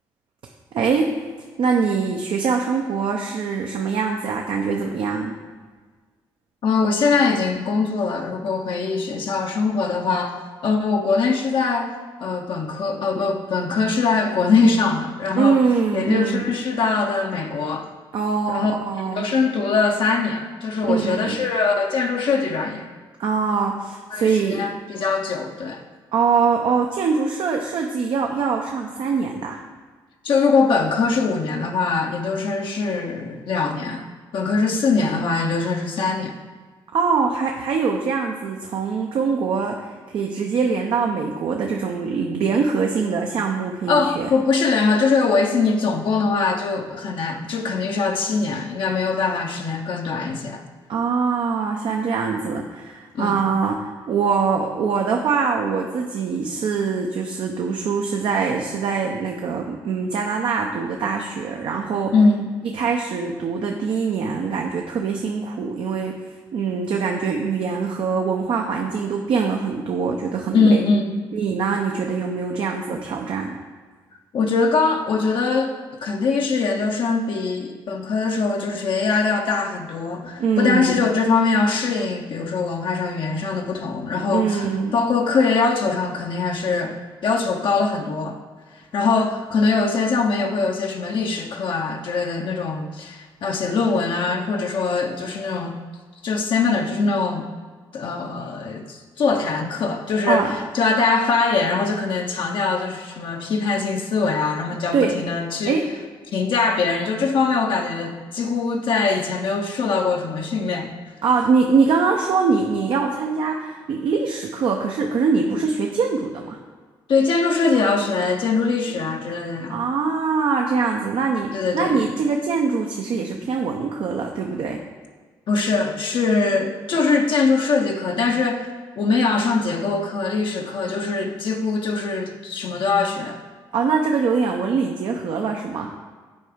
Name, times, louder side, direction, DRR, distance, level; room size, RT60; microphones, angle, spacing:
voice 1, 0.7-1.2 1.6-5.4 15.4-16.4 18.1-19.3 20.8-21.4 23.2-24.7 26.1-29.6 36.9-44.3 50.9-62.1 62.7-66.2 66.5-70.8 71.3-73.5 80.4-81.0 84.1-84.9 100.3-100.5 104.9-105.2 105.6-105.9 111.2-116.6 119.7-124.8 133.7-135.9, right 5 dB, 70° right, 2 dB, 0.7 m, -23 dB
voice 2, 6.6-10.3 10.6-11.9 12.2-15.6 15.9-17.9 18.5-22.9 24.1-25.8 30.2-34.0 34.3-36.4 43.9-50.6 53.1-53.4 62.1-62.5 70.5-71.2 74.3-87.0 87.2-88.4 88.9-95.8 96.2-97.5 97.9-105.8 106.3-110.9 117.1-119.8 121.5-121.9 125.5-128.7 129.0-133.4, left 4 dB, 65° left, 2 dB, 0.7 m, -22 dB
8.0 x 4.6 x 5.0 m, 1.4 s
cardioid pair, 80°, 9 cm